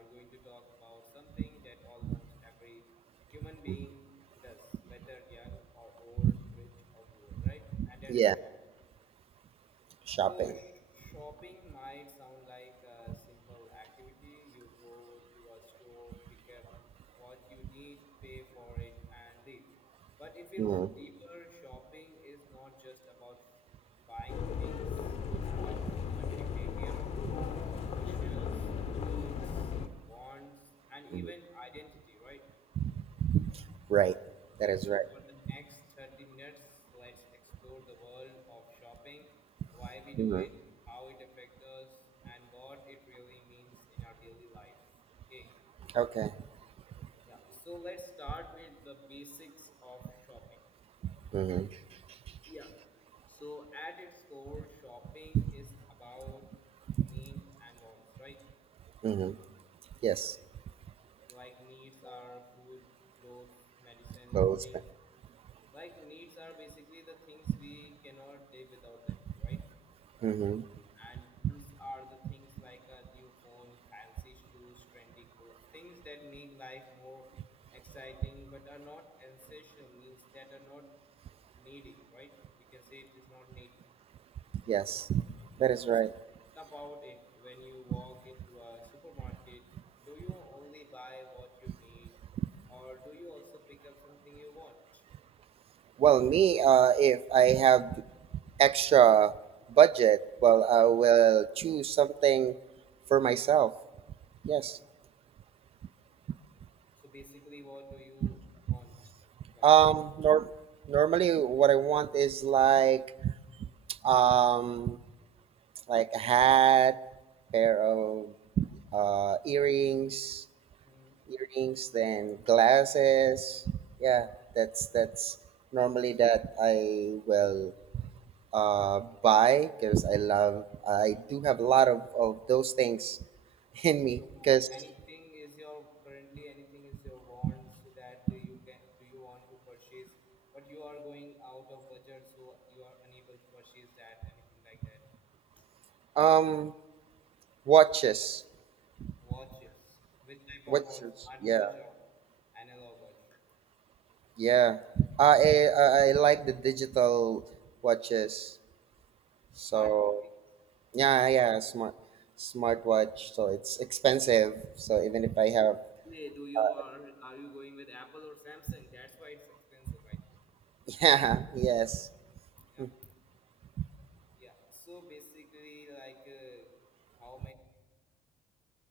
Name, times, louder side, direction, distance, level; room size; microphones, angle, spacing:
voice 1, 0.0-2.8 3.3-4.1 4.4-8.6 10.3-16.7 17.2-19.6 20.2-23.4 24.1-25.2 25.5-27.1 27.7-29.7 30.1-32.4 34.6-39.3 39.7-44.7 45.2-45.5 47.3-50.6 52.5-52.7 53.3-56.5 57.0-58.4 61.3-62.8 63.2-63.5 63.8-64.8 65.7-69.6 70.9-77.3 77.7-80.9 81.5-82.3 82.6-83.8 85.9-86.0 86.5-89.6 90.1-92.1 92.7-95.0 104.6-104.9 107.0-109.1 109.5-110.0 120.8-121.2 134.2-140.1 140.5-145.0 145.6-145.7 146.2-146.4 149.2-151.9 152.5-153.4 159.5-160.3 166.0-170.2 172.7-173.1 174.4-176.7 177.2-177.5, left 1 dB, 10° left, 4.4 m, -52 dB
voice 2, 10.1-10.5 20.6-20.9 31.1-31.3 33.0-33.5 33.9-34.2 34.6-35.1 40.2-40.4 45.9-46.3 51.3-51.8 59.0-59.4 60.0-60.4 64.3-64.6 70.2-70.6 84.7-85.2 85.6-86.1 92.4-92.5 96.0-97.9 98.6-99.3 99.7-102.6 103.1-103.7 104.4-104.8 109.6-110.5 110.9-113.3 114.0-115.0 115.9-117.0 117.5-120.4 121.3-124.3 124.5-125.4 125.7-127.7 128.5-133.2 133.8-134.7 146.2-146.7 147.7-148.4 149.0-149.1 150.7-150.8 151.4-151.7 154.4-157.4 157.8-158.6 159.6-160.2 160.9-161.9 162.4-165.8 166.6-166.7 170.9-172.1 172.8-172.9, right 10 dB, 50° right, 0.7 m, -25 dB
sound 1, 24.3-29.9, left 6 dB, 60° left, 2.0 m, -36 dB
24.0 x 23.5 x 7.1 m
cardioid pair, 100°, 12 cm